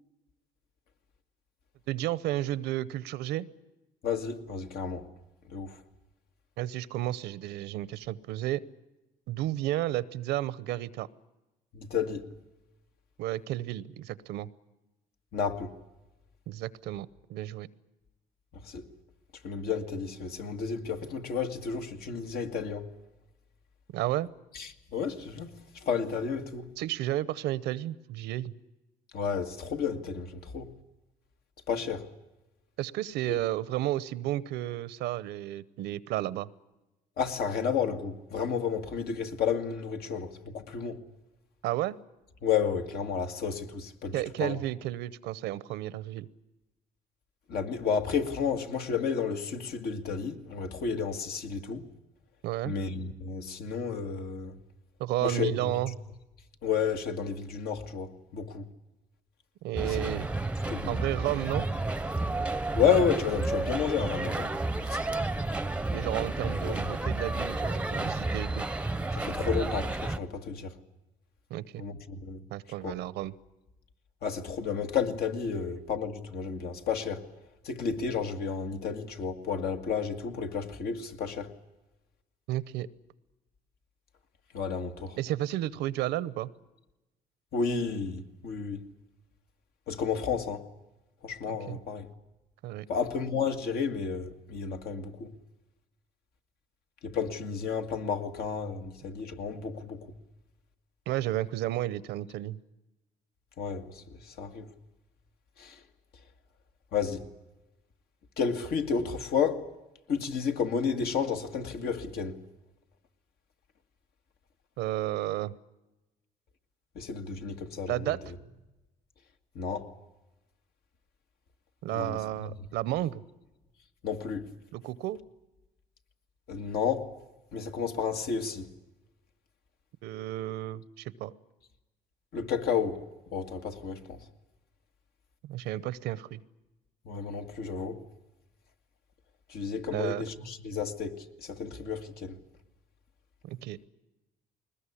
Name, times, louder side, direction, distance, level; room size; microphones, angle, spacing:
voice 1, 1.9-3.5 6.6-8.6 9.3-11.1 13.2-14.5 16.5-17.7 23.9-24.3 26.8-28.5 32.8-36.5 41.6-42.0 44.1-46.3 52.4-52.7 55.0-55.9 59.6-60.3 60.9-61.7 65.9-68.7 71.5-71.8 72.5-73.3 82.5-82.9 85.2-86.5 91.4-91.8 92.6-92.9 101.1-102.6 114.8-115.5 117.9-118.2 121.8-123.2 124.7-125.2 130.0-131.3 135.4-136.4 139.9-140.2 143.4-143.8, right 14 dB, 85° right, 0.9 m, -32 dB
voice 2, 4.0-5.0 5.5-5.8 11.7-12.2 15.3-15.7 18.6-18.8 19.4-22.9 24.5-25.5 25.7-26.7 29.1-30.7 31.7-32.1 37.2-41.0 42.4-44.6 47.5-51.9 52.6-54.6 55.2-55.7 56.6-58.6 59.8-60.0 60.7-60.9 62.7-64.5 64.8-65.0 66.7-66.8 69.1-70.8 71.8-72.4 72.8-72.9 74.2-77.2 77.6-81.5 84.5-85.2 87.5-88.8 89.9-90.7 91.2-92.1 92.9-95.3 97.0-100.2 103.6-104.7 105.6-105.8 106.9-107.2 108.4-109.7 110.1-112.4 117.0-118.1 119.6-119.9 121.9-122.5 124.0-124.5 126.5-127.1 127.5-128.7 132.3-133.0 133.3-134.2 137.1-138.0 139.5-142.4, left 6 dB, 70° left, 2.1 m, -31 dB
sound 1, 59.8-70.2, right 2 dB, 5° right, 0.8 m, -31 dB
21.5 x 20.0 x 9.9 m
cardioid pair, 110°, 17 cm